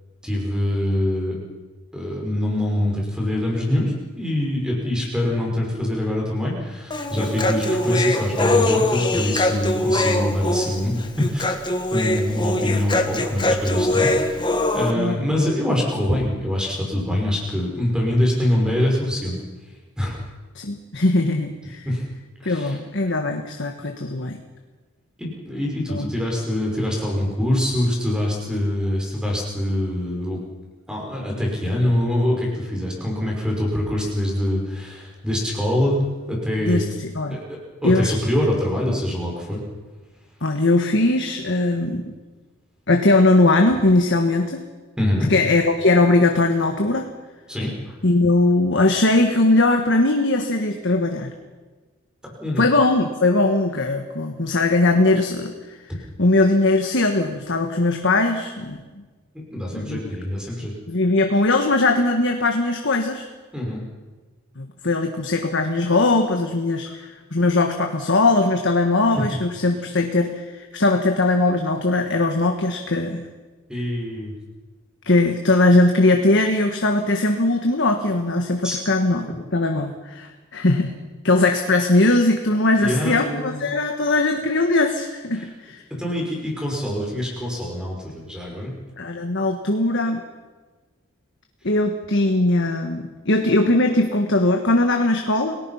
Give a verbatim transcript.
tive, eh, não, não, não tive de fazer exames nenhuns e, e espero não ter de fazer agora também. Já fiz os recursos às aulas juntas, por isso consigo levar a segundo. Não, não tinha muitas coisas. Uh, mas eu acho que correu bem, eu acho que está tudo bem. Acho que para mim, desde que tenham dez é suficiente. Sim. Que bom, ainda bem que está a correr tudo bem. E, e, e tu, tu tiraste, tiraste algum curso? Estudaste, estudaste até que ano? Ou o que é que tu fizeste? Como, como é que foi o teu percurso desde, desde escola até, desde, olha, ou até eu, superior, ao trabalho, ou seja lá o que foi? Olha, eu fiz uh, até ao nono ano, inicialmente, uhum. porque era o que era obrigatório na altura. Sim. E eu achei que o melhor para mim ia ser ir trabalhar. Uhum. Foi bom, foi bom que, começar a ganhar dinheiro, o meu dinheiro cedo. Eu estava com os meus pais. Dá sempre jeito, dá sempre jeito. Vivia com eles, mas já tinha dinheiro para as minhas coisas. Uhum. Foi ali que comecei a comprar as minhas roupas, as minhas, os meus jogos para a consola, os meus telemóveis, uhum. que eu sempre gostei de ter, gostava de ter telemóveis na altura, eram os Nokias que, e... que toda a gente queria ter, e eu gostava de ter sempre o último Nokia, andava sempre a trocar de Nokia, de telemóvel. Aqueles Express Music, tu não és desse yeah. tempo, mas era, toda a gente queria um desses. Então, e, e consola? Tinhas que consola na altura, já agora? Na altura, eu tinha... Eu, eu primeiro tive computador. Quando andava na escola,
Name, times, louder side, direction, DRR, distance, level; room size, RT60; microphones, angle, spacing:
voice 1, 0.2-1.4 1.9-11.5 11.9-14.5 14.7-19.4 20.0-20.2 21.9-22.0 22.4-22.7 25.2-30.4 30.9-36.0 36.3-36.8 37.3-39.6 45.0-45.3 47.5-47.9 52.4-52.7 59.3-60.7 63.5-63.8 69.2-69.3 73.7-74.3 78.6-78.8 82.8-83.7 85.3-85.5 86.0-88.7, left 1 dB, 5° right, -2 dB, 5.6 m, -24 dB
Human voice, 6.9-14.9, left 2 dB, 20° left, 1.5 m, -22 dB
voice 2, 20.5-21.8 22.4-24.4 25.9-26.1 36.6-37.4 37.8-38.2 40.4-42.1 42.9-44.6 45.3-47.1 48.0-51.3 52.6-55.5 56.2-59.0 59.7-60.0 60.9-63.3 64.6-73.2 75.1-80.9 81.2-85.8 89.0-90.2 91.6-95.6, left 2 dB, 55° left, 4 dB, 1.6 m, -20 dB
30.0 x 18.5 x 5.7 m, 1.3 s
head